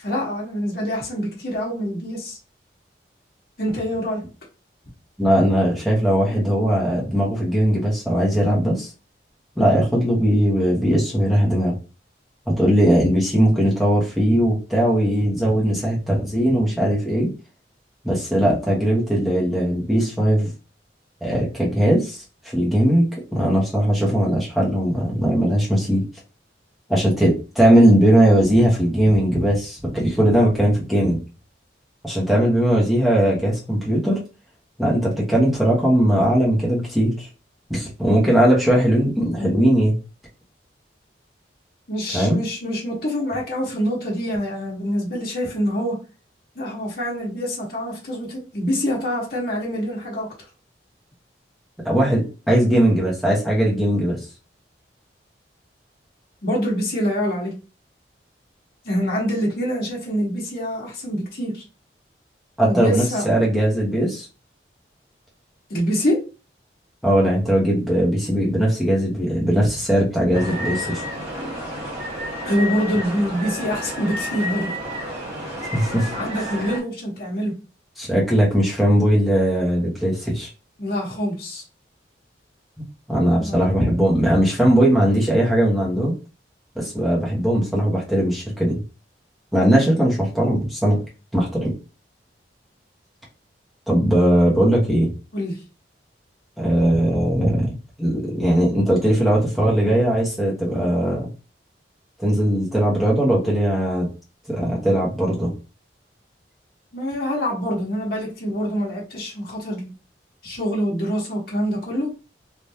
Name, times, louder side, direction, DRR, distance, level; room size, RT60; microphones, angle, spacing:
voice 1, 0.0-2.4 3.6-4.2 41.9-46.0 46.5-50.3 56.4-57.5 58.8-61.6 62.7-63.2 65.7-66.2 72.4-74.7 76.1-77.5 80.8-81.6 83.3-83.7 95.3-95.6 106.9-109.9 110.4-112.1, equal, 55° left, -3 dB, 1.2 m, -25 dB
voice 2, 5.2-8.9 9.6-11.8 12.5-17.3 18.0-20.5 21.2-22.2 22.5-26.0 26.9-31.2 32.0-34.2 34.8-37.3 37.7-40.0 42.1-42.4 51.8-54.2 62.6-64.3 67.0-71.0 75.7-76.1 78.0-80.5 82.8-86.1 86.7-88.8 89.5-91.0 91.3-91.7 93.9-95.1 96.6-97.7 98.0-101.3 102.2-104.1 104.5-105.5, equal, ahead, -5 dB, 1.0 m, -19 dB
sound 1, 70.3-76.8, equal, 30° right, 1.4 m, -30 dB
3.3 x 2.6 x 2.8 m, 0.33 s
head